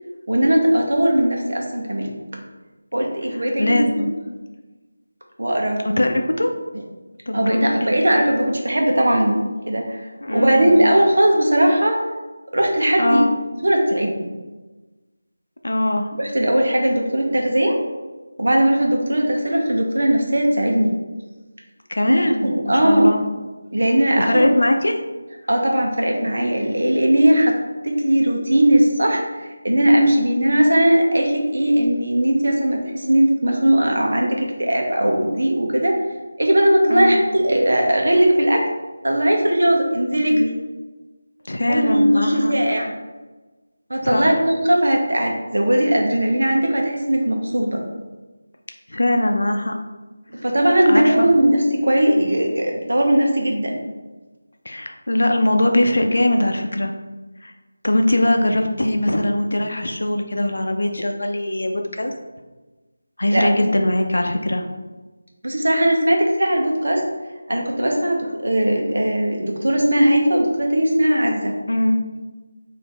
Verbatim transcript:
وإن أنا أط أطوّر من نفسي أصلًا كمان، فقُلت إيه، فبقيت أجيب لازم. كُتب وأقراها. وتقري كُتب؟ طب آه، بقيت برافو أ عليكِ. بقيت أقرا كُتب عشان باحب طبعًا كده، وبعدين إمم. الأول خالص بصراحة رُحت لحد آه. دكتورة تساعدني. آه. رُحت الأول حاجة لدكتورة تغذية، وبعد ما رُحت لدكتورة التغذية رُحت للدكتورة النفسية تساعدني. كمان! وآخد ما شاء آه، الله. لإن أنا آخد وفرقت معاكِ؟ آه طبعًا فرقِت معايا، لإيه، لإن هي حطِّت لي روتين الصح إن أنا أمشي بيه، إن أنا مثلًا قالت لِك إيه، إن إن أنتِ مثلًا أمّا تحسّي إن أنتِ مخنوقة أو عندِك اكتئاب أو ضيق وكده، قالت لي بدل ما تطلّعي إمم. حاجتِك آآ غِلِّك في الأكل، طلّعيه في الرياضة، انزلي اجري. فعلًا خُدي دُش معاها حق. ساقع. هتطلّعي صح. الطاقة فهت هتزوّدي الأدرينالين عندِك وهتحسّي إنِّك مبسوطة. فعلًا معاها حق. فطبعًا ده عارفة طوّر من نفسي كوي ي طوّر من نفسي جدًا. لأ، الموضوع بيفرق جامد على فكرة. طب أنتِ بقى جرّبتِ مثلًا وأنتِ رايحة الشغل كده في العربية تشغّلي podcast؟ هيفرق لأ بُصّي جدًا معاكِ على فكرة. بُصّي بصراحة أنا سمعت كتير عن الpodcast، أنا كنت باسمع دك آآ آآ دكتورة اسمها هايفا ودكتورة تانية اسمها عزّة. إمم.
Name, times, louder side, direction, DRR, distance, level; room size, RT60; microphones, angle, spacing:
voice 1, 0.3-2.2 2.9-3.8 5.4-5.8 7.3-10.0 10.3-12.0 12.5-13.2 13.6-14.3 16.2-17.8 18.4-21.0 22.0-23.1 23.7-24.5 25.5-27.5 27.8-36.0 36.4-38.6 39.0-40.5 41.7-42.9 43.9-47.8 50.3-53.9 63.3-63.5 65.4-67.0 67.5-71.5, right 1 dB, 65° right, 1 dB, 0.9 m, -18 dB
voice 2, 3.3-4.1 6.0-6.5 7.3-8.1 10.2-10.9 13.0-13.3 15.6-16.1 21.9-23.2 24.2-25.0 36.9-37.2 41.5-42.5 44.0-44.4 48.9-49.7 50.9-51.3 54.6-56.9 57.4-57.5 57.8-62.1 63.2-64.6 71.7-72.0, left 1 dB, 65° left, 4 dB, 0.6 m, -21 dB
4.9 x 2.7 x 3.9 m, 1.2 s
figure-of-eight pair, 165°, 0 cm